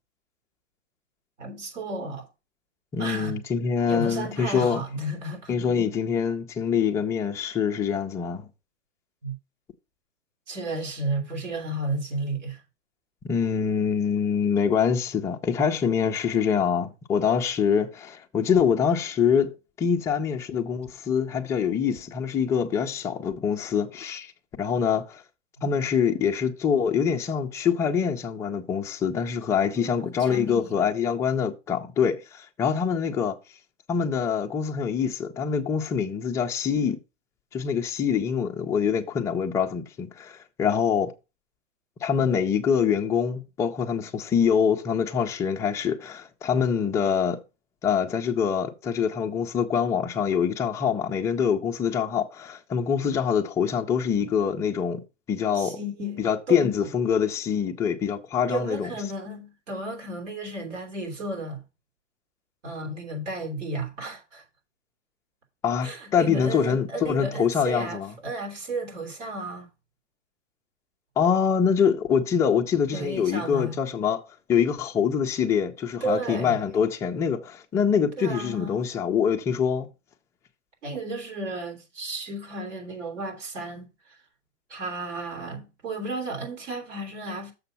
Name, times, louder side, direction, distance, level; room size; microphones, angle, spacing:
voice 1, 1.4-2.3 3.0-3.4 3.9-5.5 9.2-9.4 10.5-12.6 29.7-30.8 55.5-56.9 58.5-61.6 62.6-64.4 65.8-69.7 72.9-73.8 76.0-76.6 78.2-78.9 80.8-84.2 84.7-87.5, right 2 dB, 75° right, 3.6 m, -33 dB
voice 2, 2.9-4.8 5.5-8.5 13.2-24.3 24.6-25.2 25.6-33.4 33.9-37.0 37.5-41.1 42.0-47.4 47.8-55.0 55.3-55.8 56.2-58.9 65.6-68.1 71.2-74.2 74.5-79.9, left 7 dB, 10° left, 0.3 m, -25 dB
6.9 x 5.7 x 5.4 m
hypercardioid pair, 130°, 37 cm